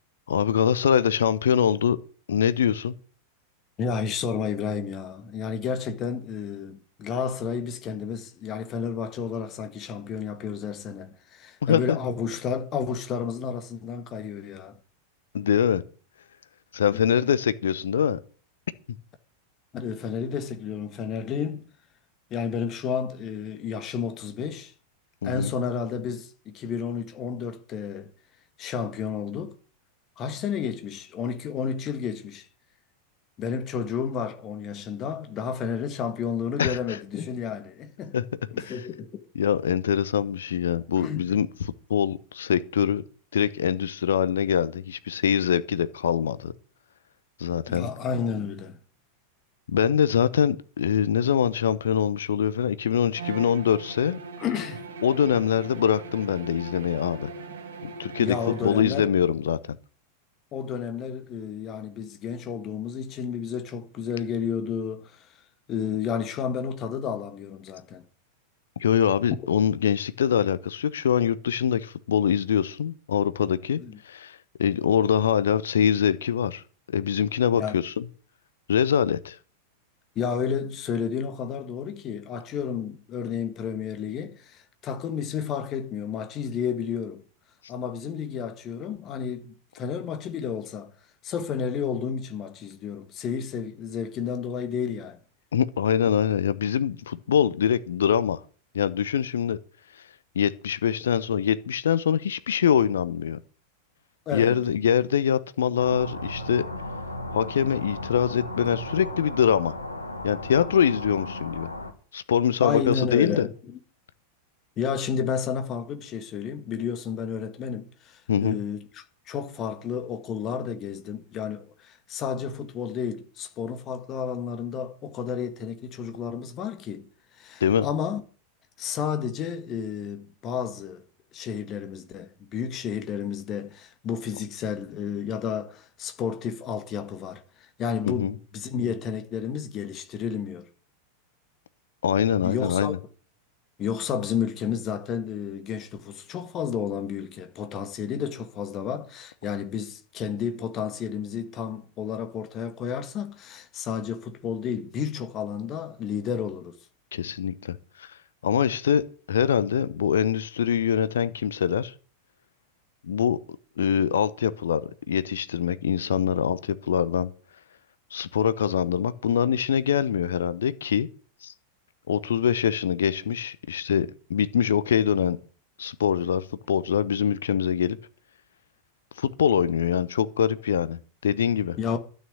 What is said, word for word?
Abi Galatasaray'da şampiyon oldu. Ne diyorsun? Ya hiç sorma İbrahim ya. Yani gerçekten e, Galatasaray'ı biz kendimiz yani Fenerbahçe olarak sanki şampiyon yapıyoruz her sene. Ve böyle avuçlar avuçlarımızın arasından kayıyor ya. Değil mi? Sen Fener'i destekliyorsun değil mi? E, Fener'i destekliyorum. Fenerliyim. Yani benim şu an e, yaşım otuz beş. Hı En hı. son herhalde biz iki bin on üç on dörtte şampiyon olduk. Kaç sene geçmiş? on iki on üç yıl geçmiş. Benim çocuğum var on yaşında. Daha Fener'in şampiyonluğunu göremedi. Düşün yani. Ya enteresan bir şey ya. Bu bizim futbol sektörü direkt endüstri haline geldi. Hiçbir seyir zevki de kalmadı. Ya Zaten aynen öyle. ben de zaten e, ne zaman şampiyon olmuş oluyor falan iki bin on üç-iki bin on dört ise o dönemlerde bıraktım ben de izlemeyi abi. Türkiye'deki Ya o futbolu dönemler izlemiyorum zaten. o dönemler e, yani biz genç olduğumuz için mi bize çok güzel geliyordu. E, yani şu an ben o tadı da alamıyorum zaten. Yo yo abi onun gençlikte de alakası yok. Şu an yurt dışındaki futbolu izliyorsun. Avrupa'daki. E, orada hala seyir zevki var. E, bizimkine Ya bakıyorsun. Rezalet. ya öyle söylediğin o kadar doğru ki açıyorum örneğin Premier Ligi. Takım ismi fark etmiyor. Maçı izleyebiliyorum. Ama bizim ligi açıyorum. Hani Fener maçı bile olsa sırf Fenerli olduğum için maçı izliyorum. Seyir sev- zevkinden dolayı değil yani. Aynen aynen. Ya bizim futbol direkt drama. Ya düşün şimdi yetmiş beşten sonra yetmişten sonra hiçbir şey oynanmıyor. Evet. Yerde, yerde yatmalar, işte hakeme itiraz etmeler sürekli bir drama. Yani tiyatro izliyormuşsun gibi. Spor Aynen müsabakası değil öyle. de. Ya şimdi ben sana farklı bir şey söyleyeyim. Biliyorsun ben öğretmenim. Hı Ee, hı. ç- çok farklı okullar da gezdim. Yani sadece futbol değil, sporun farklı alanlarında o kadar yetenekli çocuklarımız var ki. Değil mi? Ama sadece e, bazı şehirlerimizde, büyük şehirlerimizde bu fiziksel e, ya da sportif altyapı var. Yani Hı hı. bu bizim yeteneklerimiz geliştirilmiyor. Aynen aynen Yoksa aynen. Yoksa bizim ülkemiz zaten e, genç nüfusu çok fazla olan bir ülke. Potansiyeli de çok fazla var. Yani biz kendi potansiyelimizi tam olarak ortaya koyarsak sadece futbol değil birçok alanda lider oluruz. Kesinlikle. Ama işte herhalde bu endüstriyi yöneten kimseler bu e, altyapılar yetiştirmek, insanları altyapılardan spora kazandırmak bunların işine gelmiyor herhalde ki otuz beş yaşını geçmiş işte bitmiş okey dönen sporcular, futbolcular bizim ülkemize gelip futbol oynuyor yani çok garip yani dediğin gibi. Ya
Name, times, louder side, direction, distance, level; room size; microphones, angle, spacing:
voice 1, 0.3-2.0 2.3-2.9 11.6-12.0 15.3-15.8 16.7-18.2 25.2-25.5 36.6-36.8 38.1-38.2 38.6-38.8 39.3-43.0 43.3-46.5 47.4-47.9 49.7-54.2 55.0-57.3 57.8-58.4 58.6-59.6 68.8-76.6 76.9-78.0 78.7-79.4 95.5-98.4 98.7-99.6 100.3-103.4 104.3-106.7 107.3-109.7 110.2-111.7 112.1-113.5 118.3-118.6 127.6-127.9 138.0-138.3 142.0-143.0 157.1-158.1 158.4-161.9 163.0-163.4 163.8-167.3 168.1-171.1 171.4-171.5 172.1-175.4 175.8-178.0 179.2-181.8, left 8 dB, 65° left, 0.8 m, -24 dB
voice 2, 3.8-14.8 16.9-17.0 19.7-21.7 22.3-24.7 25.2-28.1 28.6-29.6 30.2-32.5 33.4-38.2 38.5-39.3 41.0-41.3 47.7-48.8 54.4-54.9 58.2-59.1 60.5-65.3 65.7-68.0 69.3-69.4 73.8-74.0 77.6-77.8 80.2-87.2 87.7-90.9 91.2-95.2 104.3-104.6 112.6-113.8 114.8-127.1 127.4-128.2 128.8-131.0 131.3-140.7 142.4-142.9 143.8-156.8 181.8-182.0, left 7 dB, 30° left, 1.7 m, -31 dB
Bowed string instrument, 53.1-58.9, right 3 dB, 65° right, 2.0 m, -39 dB
sound 1, 105.8-111.9, left 1 dB, 80° left, 1.8 m, -35 dB
12.5 x 6.6 x 9.0 m
figure-of-eight pair, 90°, 0 cm